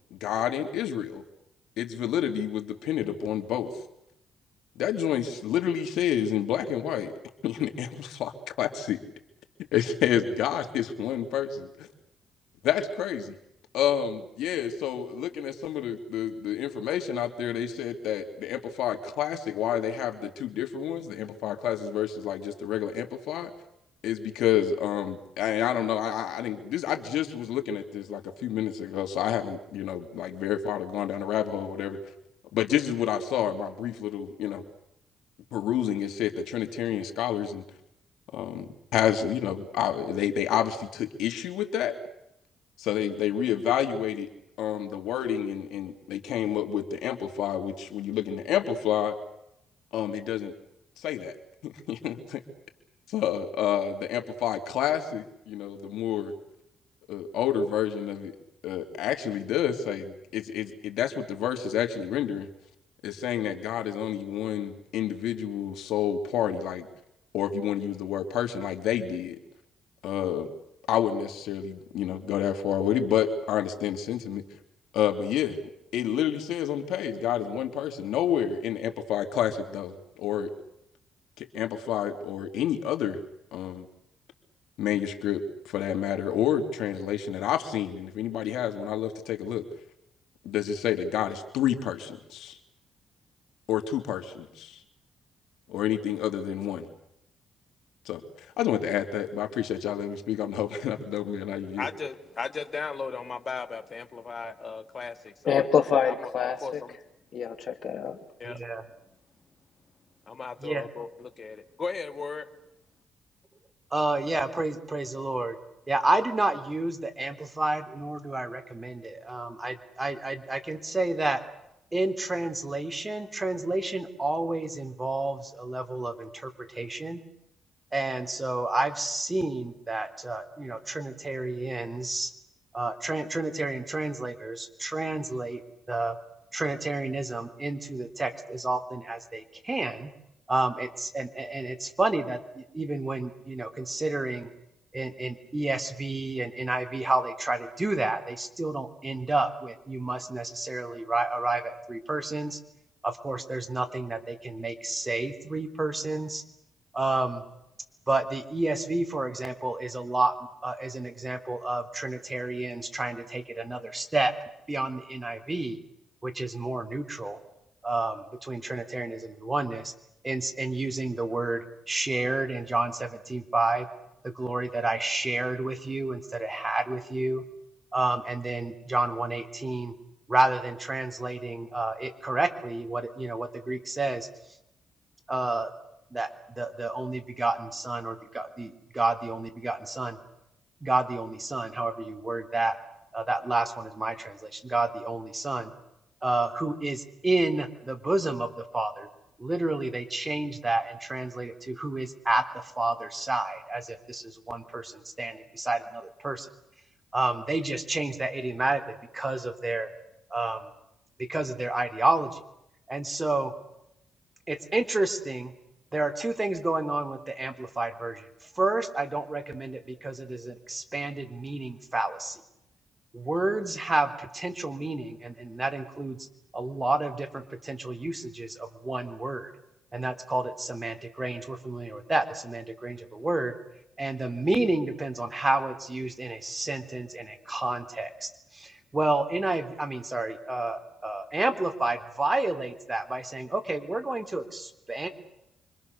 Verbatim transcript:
God and Israel. Its validity was dependent upon both. That joint literally says in black and white in the Amplified Classic, it says God is one person. That's crazy. Um, yeah, so looking at some of the, the, the information out there, they said that the Amplified Classic, why they have the two different ones, the Amplified Classic versus like just the regular Amplified, is because, um, I, I don't know, I, I didn't, this, I just was looking at this like a few minutes ago, so I haven't, you know, like verified or gone down the rabbit hole or whatever, but this is what I saw in my brief little, you know, perusing. It said that Trinitarian scholars and um, has, you know, they, they obviously took issue with that. So they, they reevaluated um, the wording and, and they came up with the Amplified, which when you look in the Amplified, um, it doesn't say that. So uh, the Amplified Classic, you know, the more uh, older version of it uh, actually does say, it's, it's, it, that's what the verse is actually rendering. It's saying that God is only one individual soul party, like, or if you want to use the word person, like they did. Uh, I wouldn't necessarily, you know, go that far with it, but I understand the sentiment. Uh, but yeah, it literally says on the page, God is one person. Nowhere in the Amplified Classic though, or Amplified or any other um, manuscript for that matter, or translation that I've seen, and if anybody has one, I'd love to take a look, does it say that God is three persons, or two persons, or anything other than one? So I just wanted to add that, but I appreciate y'all letting me speak. I'm hoping not the dope man. I just I just downloaded on my Bible app the Amplified uh, Classic. So Amplified I'm, Classic. Yeah, I'll check that out. Yeah. yeah. I'm gonna have to yeah. go look at it. Go ahead, Word. Uh, yeah. Praise praise the Lord. Yeah, I do not use the Amplified, nor do I recommend it. Um, I I I, I can say that. In translation, translation always involves a level of interpretation. And so I've seen that, uh, you know, Trinitarians, uh, tra Trinitarian translators translate the Trinitarianism into the text as often as they can. Um, it's and, and it's funny that even when, you know, considering in, in E S V and N I V how they try to do that, they still don't end up with you must necessarily arrive at three persons. Of course, there's nothing that they can make say three persons. Um, but the E S V, for example, is a lot uh, is an example of Trinitarians trying to take it another step beyond the N I V, which is more neutral um, between Trinitarianism and oneness, and, and using the word shared in John seventeen five. The glory that I shared with you instead of had with you. Um, and then John one eighteen, rather than translating uh, it correctly, what it, you know what the Greek says, uh, that the, the only begotten Son, or the, God the only begotten Son, God the only Son, however you word that, uh, that last one is my translation, God the only Son, uh, who is in the bosom of the Father. Literally, they change that and translate it to who is at the Father's side, as if this is one person standing beside another person. Um, they just change that idiomatically because of their um, because of their ideology. And so it's interesting. There are two things going on with the Amplified version. First, I don't recommend it because it is an expanded meaning fallacy. Words have potential meaning, and, and that includes a lot of different potential usages of one word, and that's called its semantic range. We're familiar with that, the semantic range of a word, and the meaning depends on how it's used in a sentence, in a context. Well, N I V, I mean, sorry, uh, uh, Amplified violates that by saying, okay, we're going to expand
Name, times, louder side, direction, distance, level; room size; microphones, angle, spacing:
voice 1, 0.1-1.2 1.8-3.7 4.7-7.1 7.4-8.3 8.6-9.0 9.7-11.9 12.6-13.4 13.7-23.5 24.0-32.0 32.5-34.6 35.5-37.6 38.3-42.0 42.8-44.3 44.6-49.2 49.9-50.5 51.0-51.3 51.6-52.4 53.1-56.3 57.1-58.3 58.6-62.5 63.0-66.9 67.3-69.4 70.0-70.5 70.9-74.4 74.9-75.6 75.9-80.5 81.4-83.2 83.5-83.9 84.8-89.7 90.4-92.6 93.7-94.8 95.7-96.9 98.0-101.9, left 10 dB, 85° left, 3.1 m, -29 dB
voice 2, 101.8-105.6 106.0-107.0 108.4-108.6 110.3-112.5, left 5 dB, 40° left, 2.6 m, -36 dB
voice 3, 105.4-106.8 107.3-108.2, left 7 dB, 60° left, 2.7 m, -26 dB
voice 4, 108.4-108.8 110.6-110.8 113.9-115.6 115.9-121.4 121.9-127.2 127.9-132.3 132.7-135.6 135.9-136.2 136.5-140.1 140.5-144.5 144.9-152.6 153.0-156.4 156.9-157.4 158.1-160.4 160.6-164.3 164.7-165.8 166.2-167.4 167.8-169.9 170.2-173.9 174.2-177.4 177.9-180.0 180.3-184.3 185.3-185.7 186.1-186.3 186.6-190.2 190.8-192.8 193.1-195.7 196.2-199.1 199.4-206.5 207.1-208.8 209.1-209.9 210.3-210.7 211.3-212.4 212.9-213.5 214.5-215.5 215.9-218.3 218.6-222.4 223.1-226.2 226.5-229.5 229.9-233.5 234.0-245.1, right 2 dB, 20° right, 3.6 m, -30 dB
29.5 x 25.0 x 6.9 m
cardioid pair, 90°, 0 cm